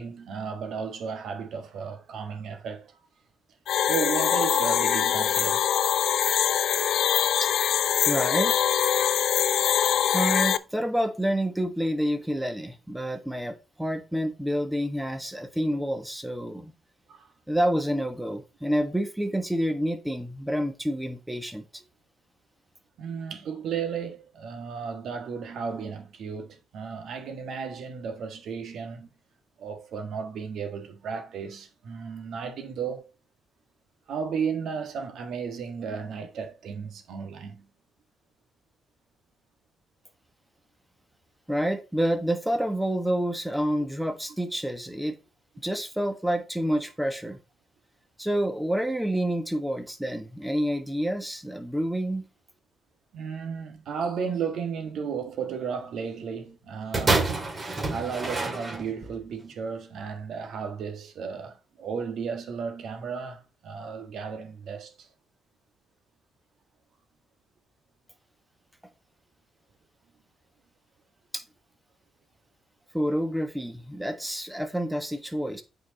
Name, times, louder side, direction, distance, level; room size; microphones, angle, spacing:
voice 1, 0.0-2.9 3.8-5.7 17.1-17.3 23.0-29.1 29.6-33.1 34.1-37.7 53.1-57.3 57.9-64.9, right 6 dB, 70° right, 1.7 m, -34 dB
sound 1, 3.7-10.6, left 10 dB, 70° left, 0.4 m, -23 dB
voice 2, 8.1-8.6 10.1-16.7 17.5-21.6 41.5-45.2 45.6-47.4 48.2-52.2 71.3-71.4 72.9-75.6, equal, 5° right, 1.3 m, -28 dB
sound 2, 56.9-59.2 60.0-60.1, right 3 dB, 30° right, 2.4 m, -27 dB
8.4 x 4.9 x 4.1 m
cardioid pair, 90°, 0 cm